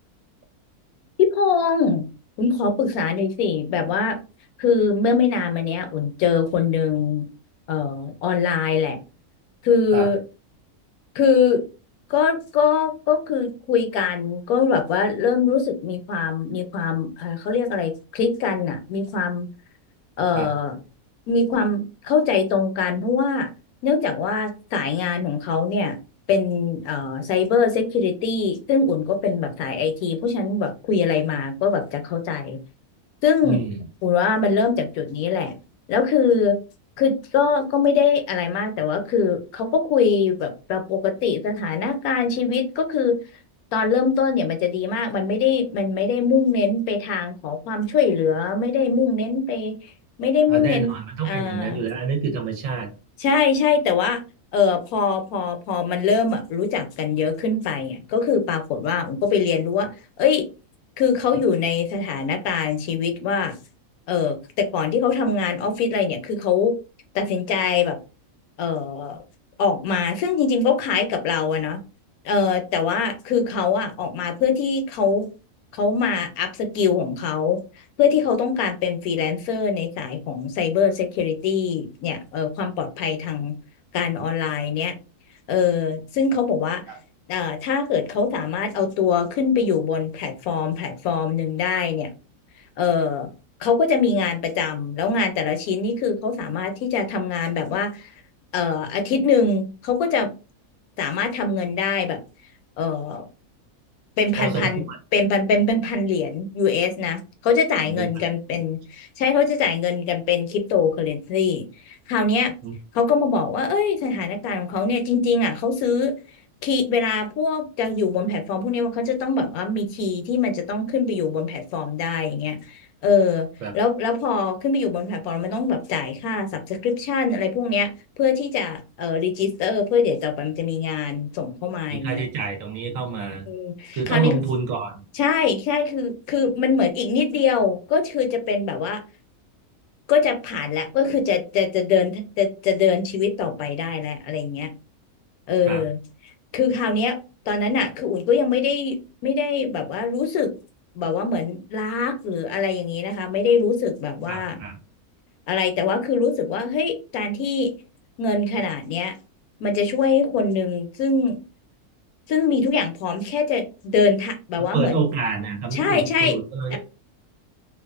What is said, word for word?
พี่พงษ์อุ่นขอปรึกษาหน่อยสิแบบว่าคือเมื่อไม่นานมาเนี้ยอุ่นเจอคนหนึ่งเอ่อออนไลน์แหละคือครับคือก็ก็ก็คือคุยกันก็แบบว่าเริ่มรู้สึกมีความมีความเอ่อเขาเรียกอะไรคลิกกันอ่ะมีความเอ่อครับมีความเข้าใจตรงกันเพราะว่าเนื่องจากว่าสายงานของเขาเนี่ยเป็นเอ่อไซเบอร์เซคิ u ริตี้ซึ่งอุ่นก็เป็นแบบสายไอทีเพราะฉะนั้นแบบคุยอะไรมาก็แบบจะเข้าใจซึ่งอืมอุ่นว่ามันเริ่มจากจุดนี้แหละแล้วคือ คือก็ก็ไม่ได้อะไรมากแต่ว่าคือเขาก็คุยแบบแบบปกติสถานการณ์ชีวิตก็คือตอนเริ่มต้นเนี่ยมันจะดีมากมันไม่ได้มันไม่ได้มุ่งเน้นไปทางขอความช่วยเหลือไม่ได้มุ่งเน้นไปไม่ได้เอามุ่งเน้นแน่นอนมันต้องเอ่อ เป็นอย่างนั้นอยู่แล้วอันนี้คือธรรมชาติใช่ใช่แต่ว่าเออพอพอพอมันเริ่มแบบรู้จักกันเยอะขึ้นไปอ่ะก็คือปรากฏว่าผมก็ไปเรียนรู้ว่าเอ้ยคือเขาอยู่ในสถานการณ์ชีวิตว่าเออแต่ก่อนที่เขาทำงานออฟฟิศอะไรเนี่ยคือเขาตัดสินใจแบบเออออกมาซึ่งจริงๆก็คล้ายกับเราอะเนาะเออแต่ว่าคือเขาอะออกมาเพื่อที่เขาเขามาอัพสกิลของเขาเพื่อที่เขาต้องการเป็นฟรีแลนเซอร์ในสายของไซเบอร์เซ u r ริตี้เนี่ยเออความปลอดภัยทางการออนไลน์เนี่ยเออซึ่งเขาบอกว่าเอ่อถ้าเกิดเขาสามารถเอาตัวขึ้นไปอยู่บนแพลตฟอร์มแพลตฟอร์มหนึ่งได้เนี่ยเออเขาก็จะมีงานประจำแล้วงานแต่ละชิ้นนี่คือเขาสามารถที่จะทำงานแบบว่าเอ่ออาทิตย์หนึ่งเขาก็จะสามารถทำเงินได้แบบเออเป็นพพันพันอสมควรเป็นพันเป็นเป็นพันเหรียญ ยู เอส นะเขาจะจ่ายเงินกันเป็นใช่เขาจะจ่ายเงินกันเป็นคริปโตเคอเรนซีคราวเนี้ยอืมเขาก็มาบอกว่าเอ้ยสถานการณ์ของเขาเนี่ยจริงๆอ่ะเขาซื้อคีย์เวลาพวกจะอยู่บนแพลตฟอร์มพวกนี้ว่าเขาจะต้องแบบว่ามีคีย์ที่มันจะต้องขึ้นไปอยู่บนแพลตฟอร์มได้อย่างเงี้ยเออแล้วครับแล้วพอขึ้นไปอยู่บนแพลตฟอร์มมันต้องแบบจ่ายค่า subscription อะไรพวกเนี้ยเพื่อที่จะเอ่อ register เพื่อเดี๋ยวต่อไปมันจะมีงานส่งเข้ามาอมีย่างเงี้ย ค่าใช้จ่ายตรงนี้เข้ามาอืมคือคราวนี้ต้องลงทุนก่อนใช่ใช่คือคือมันเหมือนอีกนิดเดียวก็คือจะเป็นแบบว่าก็จะผ่านแล้วก็คือจะจะจะเดินจะจะเดินชีวิตต่อไปได้แล้วอะไรเงี้ยเออครับคือคราวเนี้ยตอนนั้นอะคืออุ่นก็ยังไม่ได้ไม่ได้แบบว่ารู้สึกแบบว่าเหมือนรักหรืออะไรอย่างนี้นะคะไม่ได้รู้สึกแบบว่าครับครับอะไรแต่ว่าคือรู้สึกว่าเฮ้ยการที่เงินขนาดเนี้ยมันจะช่วยให้คนหนึ่งซึ่งซึ่งมีทุกอย่างพร้อมแค่จะเดินทางแบบว่าเหมือน เปิดโอกาสนะครับใช่ใช่ พูดเออ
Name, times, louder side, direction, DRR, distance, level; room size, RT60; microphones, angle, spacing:
voice 1, 1.2-2.1 2.4-4.2 4.6-7.3 7.7-9.0 9.6-10.2 11.2-11.6 12.1-19.5 20.2-20.8 21.3-23.5 23.8-26.0 26.3-32.6 33.2-33.6 34.0-35.5 35.9-36.6 37.0-43.2 43.7-49.9 50.2-50.9 51.2-51.8 53.2-54.2 54.5-59.9 60.2-60.5 61.0-63.5 64.1-66.8 67.1-68.0 68.6-69.2 69.6-71.8 72.2-75.3 75.7-83.6 83.9-85.0 85.5-86.8 87.3-92.1 92.8-93.3 93.6-98.1 98.5-100.3 101.0-102.2 102.8-103.3 104.2-104.8 105.1-112.5 112.9-116.1 116.6-123.5 123.7-127.9 128.2-132.2 133.5-134.4 135.1-139.0 140.1-144.7 145.5-146.0 146.5-147.2 147.5-149.0 149.2-150.5 151.0-154.6 155.5-157.7 158.2-159.1 159.6-161.4 162.3-165.1 165.7-166.4 166.7-166.8, left 5 dB, 75° left, 7 dB, 1.0 m, -22 dB
voice 2, 33.4-33.8 50.5-52.9 86.9-87.0 104.4-105.0 107.8-108.6 112.6-112.7 123.6-123.7 131.9-133.5 133.9-135.0 145.7-145.8 154.3-154.8 164.7-166.8, right 5 dB, 70° right, 5 dB, 0.9 m, -27 dB
2.5 x 2.3 x 2.3 m, 0.31 s
omnidirectional pair, 1.6 m